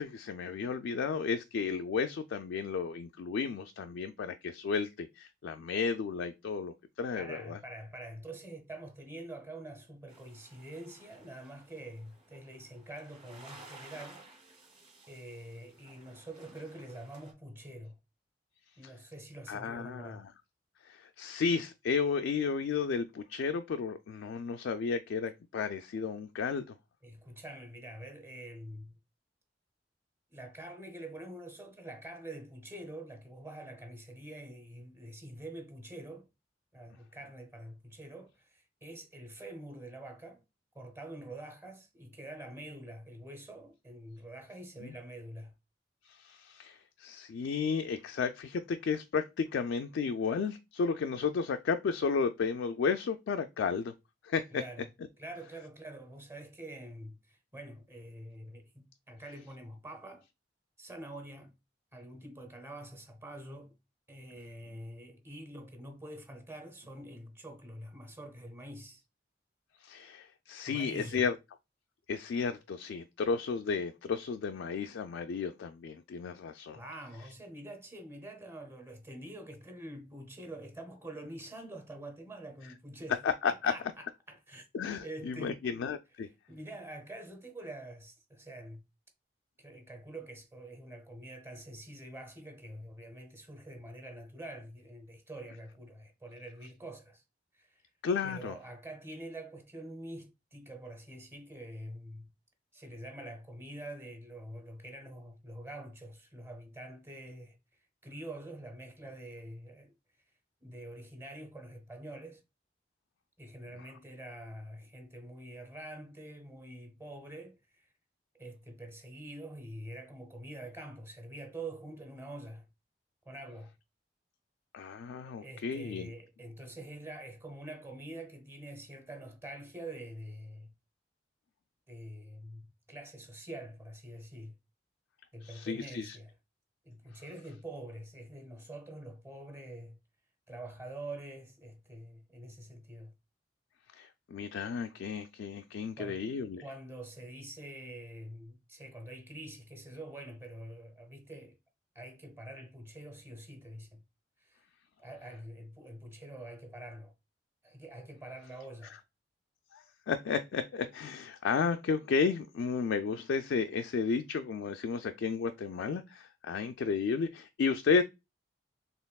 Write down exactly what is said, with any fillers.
que se me había olvidado es que el hueso también lo incluimos también para que suelte la médula y todo lo que trae, Para, ¿verdad? para, para, entonces estamos teniendo acá una super coincidencia, nada más que ustedes le dicen caldo como más general, eh, y nosotros creo que le llamamos puchero. No sé si lo has sentido Ah, nombrar. sí, s he o he oído del puchero, pero no no sabía que era parecido a un caldo. Escúchame, mirá, a ver, em, la carne que le ponemos nosotros, la carne de puchero, la que vos vas a la carnicería y, y decís, deme puchero, la carne para el puchero, es el fémur de la vaca cortado en rodajas y queda la médula, el hueso en rodajas y se ve la médula. Sí, exacto. Fíjate que es prácticamente igual, solo que nosotros acá, pues, solo le pedimos hueso para caldo. Claro, claro, claro, claro. Vos sabés que, mm, bueno, eh, acá le ponemos papa, zanahoria, algún tipo de calabaza, zapallo, eh, y lo que no puede faltar son el choclo, las mazorcas del maíz, Sí, es amarillo. cierto, es cierto, sí, trozos de trozos de maíz amarillo también, tienes razón. Vamos, o sea, mirá, che, mirá lo, lo- lo extendido que está el puchero. Estamos colonizando hasta Guatemala con el puchero. Este, Imagínate. mirá, acá yo tengo las, o sea, que- calculo que es, es una comida tan sencilla y básica que obviamente surge de manera natural en la historia, calculo, es poner a hervir cosas. Claro, Pero acá tiene la cuestión mística, por así decir, que mm, se le llama la comida de lo, lo que eran los, los gauchos, los habitantes criollos, la mezcla de, de originarios con los españoles, que generalmente era gente muy errante, muy pobre, este, perseguidos, y era como comida de campo, servía todo junto en una olla, con agua. ah, okey, Este, entonces era, es como una comida que tiene cierta nostalgia de, de- de clase social, por así decir, de sí, sí, sí, pertenencia. El puchero es de pobres, es de nosotros los pobres trabajadores, este, en ese sentido. mira, qué qué qué Cuan- increíble. Cuando, se dice, che, cuando hay crisis, qué sé yo, bueno, pero, viste, hay que parar el puchero sí o sí, te dicen. A- al- El, pu- el puchero hay que pararlo, hay que, hay que parar la olla. Ah, okey, okey, mm, me gusta ese ese dicho, como decimos aquí en Guatemala. Ah, increíble. ¿Y usted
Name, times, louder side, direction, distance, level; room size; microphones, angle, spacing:
voice 1, 0.0-7.6 19.5-20.3 20.8-26.8 44.8-44.9 46.0-53.9 54.2-54.6 69.8-71.4 72.1-76.8 83.2-83.7 84.7-86.3 98.0-98.6 124.7-126.1 135.4-136.2 144.0-146.6 159.7-168.0, left 5 dB, 75° left, 0.3 m, -33 dB
voice 2, 7.2-14.2 15.1-18.0 18.8-20.3 27.0-29.0 30.3-36.3 36.7-40.4 40.7-45.5 54.5-54.9 55.2-60.2 60.8-61.6 61.9-63.8 64.1-69.0 70.7-71.2 76.7-83.2 83.4-84.7 85.0-85.8 86.2-88.8 89.6-97.2 97.5-97.8 98.2-102.3 102.7-109.9 110.6-112.4 113.4-117.9 118.3-122.7 123.3-123.7 125.2-130.7 131.9-134.6 135.3-136.3 136.8-140.0 140.5-143.1 146.0-151.6 151.9-154.0 154.4-154.6 155.0-157.1 157.6-159.0, right 1 dB, 15° right, 0.8 m, -46 dB
sound 1, 10.1-17.3, right 2 dB, 30° right, 1.5 m, -56 dB
4.2 x 3.4 x 2.3 m
head